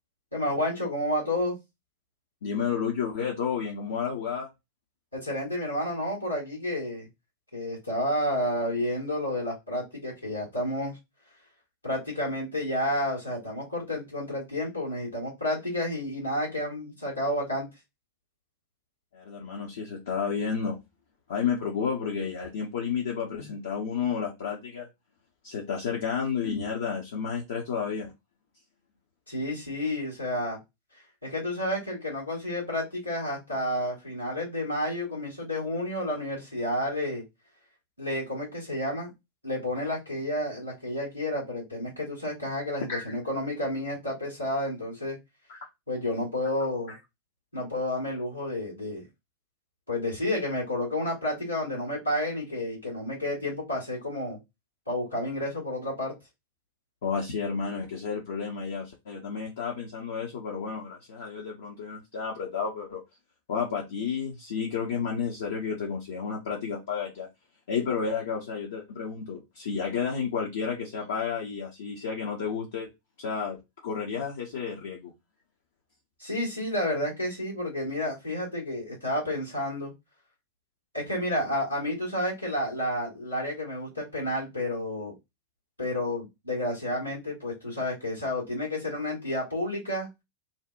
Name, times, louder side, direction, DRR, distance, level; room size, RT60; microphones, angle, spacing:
voice 1, 0.3-1.6 5.1-7.1 7.5-11.0 11.8-17.7 29.3-30.6 31.2-37.2 38.0-39.1 39.4-45.2 45.9-46.9 47.5-49.0 49.9-54.4 54.9-56.1 76.2-79.9 80.9-85.1 85.8-90.1, left 1 dB, 90° left, -5 dB, 1.4 m, -30 dB
voice 2, 2.4-4.5 19.1-20.8 21.3-24.9 25.4-28.1 42.9-43.0 45.5-45.6 46.9-47.0 57.0-63.0 63.5-67.3 67.7-72.9 73.2-75.1, left 6 dB, 60° left, -2 dB, 0.6 m, -31 dB
2.6 x 2.0 x 2.3 m, 0.21 s
figure-of-eight pair, 90°, 0 cm